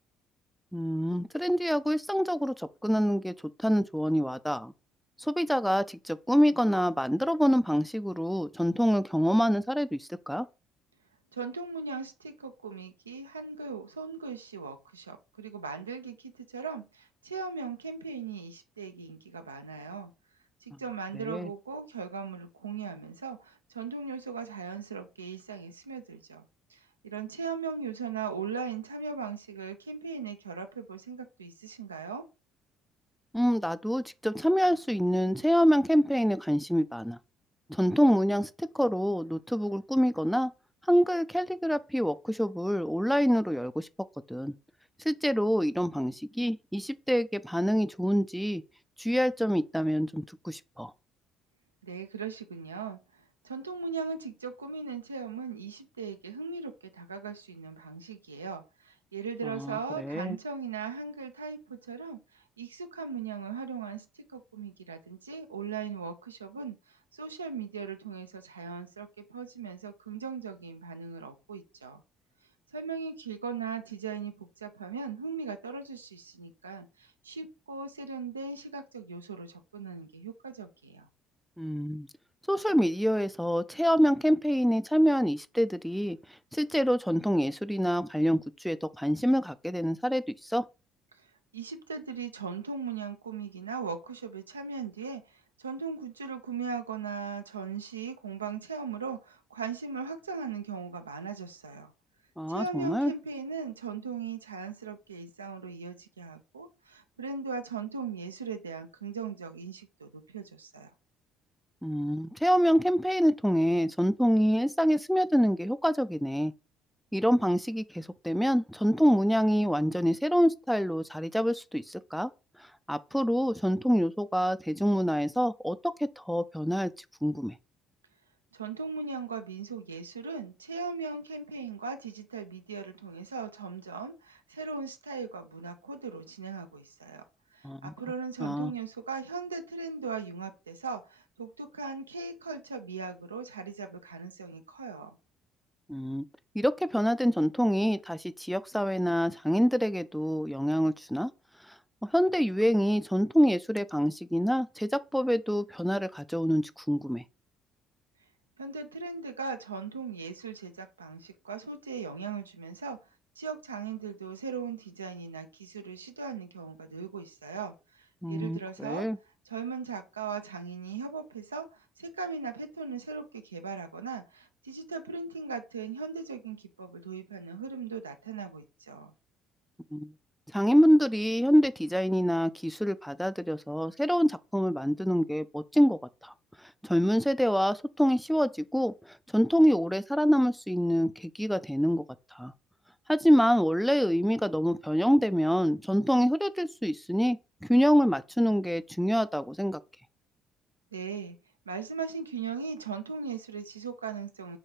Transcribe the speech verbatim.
음, 트렌디하고 일상적으로 접근하는 게 좋다는 조언이 와닿아. 소비자가 직접 꾸미거나 만들어 보는 방식으로 전통을 경험하는 사례도 있을까? 전통 문양 스티커 꾸미기, 한글 손글씨 워크숍, 그리고 만들기 키트처럼 체험형 캠페인이 이십 대에게 인기가 많아요. 아, 직접 만들어 그래. 보고 결과물을 공유하면서 전통 요소가 자연스럽게 일상에 스며들죠. 이런 체험형 요소나 온라인 참여 방식을 캠페인에 결합해 볼 생각도 있으신가요? 음, 나도 직접 참여할 수 있는 체험형 캠페인에 관심이 많아. 전통 문양 스티커로 노트북을 꾸미거나 한글 캘리그라피 워크숍을 온라인으로 열고 싶었거든. 실제로 이런 방식이 이십 대에게 반응이 좋은지 주의할 점이 있다면 좀 듣고 싶어. 네, 그러시군요. 전통 문양을 직접 꾸미는 체험은 이십 대에게 흥미롭게 다가갈 수 있는 방식이에요. 예를 아, 들어서 그래. 단청이나 한글 타이포처럼 익숙한 문양을 활용한 스티커 꾸미기라든지 온라인 워크숍은 소셜미디어를 통해서 자연스럽게 퍼지면서 긍정적인 반응을 얻고 있죠. 설명이 길거나 디자인이 복잡하면 흥미가 떨어질 수 있으니까 쉽고 세련된 시각적 요소로 접근하는 게 효과적이에요. 음, 소셜미디어에서 체험형 캠페인에 참여한 이십 대들이 실제로 전통 예술이나 관련 굿즈에 더 관심을 갖게 되는 사례도 있어? 이십 대들이 전통 문양 꾸미기나 워크숍에 참여한 뒤에 전통 굿즈를 구매하거나 전시, 공방 체험으로 관심을 확장하는 경우가 많아졌어요. 아, 체험형 정말? 캠페인은 전통이 자연스럽게 일상으로 이어지게 하고 브랜드와 전통 예술에 대한 긍정적 인식도 높여줬어요. 음, 체험형 캠페인을 통해 전통이 일상에 스며드는 게 효과적이네. 이런 방식이 계속되면 전통 문양이 완전히 새로운 스타일로 자리 잡을 수도 있을까? 앞으로 전통 요소가 대중문화에서 어떻게 더 변화할지 궁금해. 전통 문양과 민속 예술은 체험형 캠페인과 디지털 미디어를 통해서 점점 새로운 스타일과 문화 코드로 진행하고 있어요. 아, 앞으로는 그렇구나. 전통 요소가 현대 트렌드와 융합돼서 독특한 K컬처 미학으로 자리 잡을 가능성이 커요. 음, 이렇게 변화된 전통이 다시 지역사회나 장인들에게도 영향을 주나? 어, 현대 유행이 전통 예술의 방식이나 제작법에도 변화를 가져오는지 궁금해. 현대 트렌드가 전통 예술 제작 방식과 소재에 영향을 주면서 지역 장인들도 새로운 디자인이나 기술을 시도하는 경우가 늘고 있어요. 예를 음, 들어서 그래. 젊은 작가와 장인이 협업해서 색감이나 패턴을 새롭게 개발하거나 디지털 프린팅 같은 현대적인 기법을 도입하는 흐름도 나타나고 있죠. 음. 장인분들이 현대 디자인이나 기술을 받아들여서 새로운 작품을 만드는 게 멋진 것 같아. 젊은 세대와 소통이 쉬워지고 전통이 오래 살아남을 수 있는 계기가 되는 것 같아. 하지만 원래의 의미가 너무 변형되면 전통이 흐려질 수 있으니 균형을 맞추는 게 중요하다고 생각해. 네, 말씀하신 균형이 전통 예술의 지속 가능성을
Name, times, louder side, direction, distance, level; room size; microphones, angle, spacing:
voice 1, 0.7-3.3 3.6-4.7 5.2-10.5 21.2-21.5 33.3-37.2 37.7-40.5 40.9-43.9 44.3-44.5 45.1-48.6 49.0-50.9 59.6-60.4 81.6-82.1 82.5-86.2 86.5-90.6 102.4-103.1 111.8-116.5 117.1-122.3 122.9-125.8 126.2-126.9 127.2-127.6 137.6-137.9 138.4-138.7 145.9-146.2 146.5-151.3 152.0-157.2 168.2-169.2 179.9-180.1 180.5-186.3 186.8-188.9 189.3-192.0 192.3-192.5 193.1-199.8, equal, ahead, 0.3 m, -26 dB
voice 2, 11.3-20.1 20.6-32.2 51.8-72.0 72.7-81.1 91.1-91.3 91.5-101.9 102.5-110.9 128.5-137.2 137.5-145.2 158.6-163.0 163.4-169.1 169.5-179.1 200.9-201.4 201.7-204.6, right 5 dB, 80° right, 0.4 m, -38 dB
5.7 x 2.3 x 3.6 m
figure-of-eight pair, 50°, 0 cm